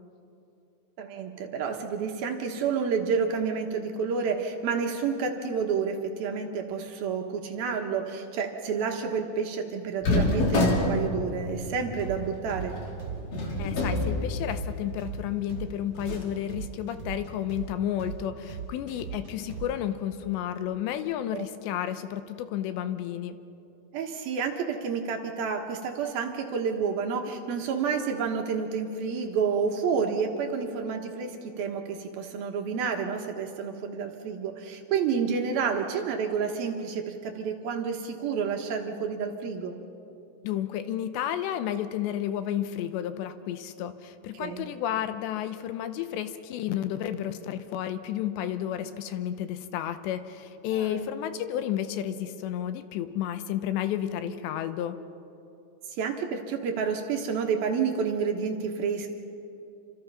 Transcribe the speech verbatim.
Esattamente, però se vedessi anche solo un leggero cambiamento di colore, ma nessun cattivo odore, effettivamente posso cucinarlo. Cioè, se lascio poi il pesce a temperatura ambiente per un paio d'ore, è sempre da buttare. Eh, sai, se il pesce resta a temperatura ambiente per un paio d'ore, il rischio batterico aumenta molto, quindi è più sicuro non consumarlo. Meglio non rischiare, soprattutto con dei bambini. Eh sì, anche perché mi capita questa cosa anche con le uova, no? Non so mai se vanno tenute in frigo o fuori e poi con i formaggi freschi temo che si possano rovinare, no? Se restano fuori dal frigo. Quindi in generale c'è una regola semplice per capire quando è sicuro lasciarli fuori dal frigo? Dunque, in Italia è meglio tenere le uova in frigo dopo l'acquisto. Per Ok. quanto riguarda i formaggi freschi, non dovrebbero stare fuori più di un paio d'ore, specialmente d'estate. E i formaggi duri invece resistono di più, ma è sempre meglio evitare il caldo. Sì, anche perché io preparo spesso, no, dei panini con ingredienti freschi.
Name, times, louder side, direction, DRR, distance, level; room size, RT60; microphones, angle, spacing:
voice 1, 1.0-12.7 21.3-21.5 23.9-39.7 44.3-44.7 50.8-51.1 55.9-59.1, right 6 dB, 65° right, 3 dB, 2.8 m, -29 dB
sound 1, 10.0-14.9 15.3-15.4 16.0-16.3, left 2 dB, 50° left, 4.1 m, -28 dB
sound 2, 12.0-19.9, right 7 dB, 35° right, 3.4 m, -39 dB
voice 2, 13.6-23.4 40.4-55.0, left 10 dB, 80° left, 10 dB, 3.0 m, -32 dB
28.0 x 26.5 x 5.6 m, 2.8 s
omnidirectional pair, 5.2 m